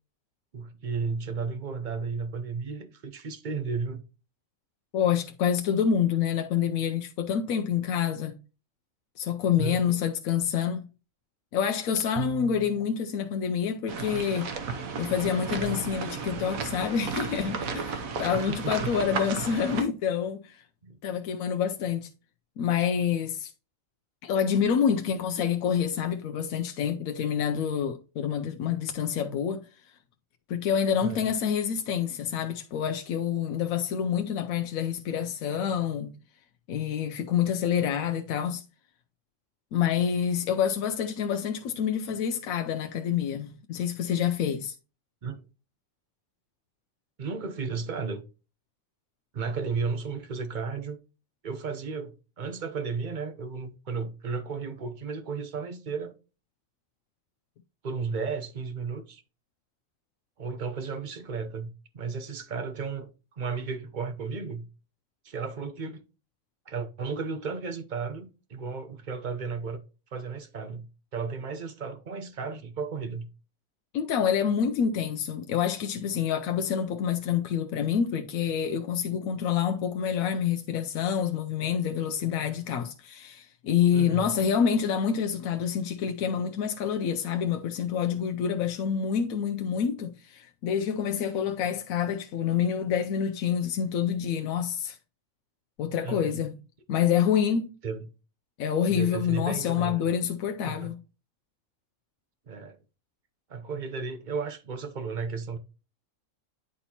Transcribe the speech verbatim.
porque tinha dado engordada aí na pandemia e foi difícil perder, viu? Pô, acho que quase todo mundo, né? Na pandemia a gente ficou tanto tempo em casa, só Né? comendo, só descansando. Eu acho que eu só não engordei muito assim na pandemia porque eu fazia muita dancinha no TikTok, sabe? Tava vinte e quatro horas dançando, então tava queimando bastante. Mas eu admiro muito quem consegue correr, sabe, por bastante tempo, determinado por uma, uma distância boa, porque eu ainda não tenho É. essa resistência, sabe? Tipo, eu acho que eu ainda vacilo muito na parte da respiração e fico muito acelerada e tal. Mas eu gosto bastante, tenho bastante costume de fazer escada na academia. Não sei se você já fez. Hum. Nunca fiz escada. Na academia eu não sou muito de fazer cardio. Eu fazia antes da pandemia, né? Eu, não- quando eu, eu já corri um pouquinho, mas eu corri só na esteira por uns dez, quinze minutos. Ou então fazia uma bicicleta. Mas essa escada tem um, uma amiga que corre comigo, que ela falou que ela nunca viu tanto resultado igual o que ela está vendo agora fazendo a escada. Ela tem mais resultado com a escada do que com a corrida. Então, ele é muito intenso. Eu acho que, tipo assim, eu acabo sendo um pouco mais tranquilo pra mim, porque eu consigo controlar um pouco melhor minha respiração, os movimentos, a velocidade e tal. E, Uhum. nossa, realmente dá muito resultado. Eu senti que ele queima muito mais calorias, sabe? Meu percentual de gordura baixou muito, muito, muito. Desde que eu comecei a colocar a escada, tipo, no mínimo dez minutinhos, assim, todo dia. Nossa, outra Uhum. coisa. Mas é ruim, Deve, é deve horrível. definir bem Nossa, é uma também. dor insuportável. É, a corrida ali, eu acho que você falou, né? A questão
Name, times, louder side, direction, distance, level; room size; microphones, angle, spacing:
voice 1, 0.5-4.0 9.6-10.0 18.1-18.9 20.8-21.0 24.6-24.8 31.0-31.3 45.2-45.4 47.2-48.2 49.3-51.0 51.4-56.1 57.8-59.2 60.4-64.7 65.2-66.0 66.7-69.8 70.1-70.9 71.1-73.3 83.9-84.3 96.0-96.5 97.8-98.0 98.9-100.0 100.6-100.9 102.5-102.8 103.5-105.6, right 5 dB, 45° right, 0.8 m, -34 dB
voice 2, 4.9-8.4 9.2-10.8 11.5-14.5 15.0-20.6 21.0-22.1 22.6-23.5 24.2-29.6 30.5-36.2 36.7-38.6 39.7-44.7 73.9-95.0 95.8-96.6 96.9-97.7 98.6-101.0, left 8 dB, 85° left, 1.0 m, -27 dB
Bowed string instrument, 12.2-13.0, right 2 dB, 70° right, 0.3 m, -36 dB
sound 1, 13.9-19.8, right 5 dB, 90° right, 1.4 m, -34 dB
9.8 x 4.1 x 2.9 m
omnidirectional pair, 1.4 m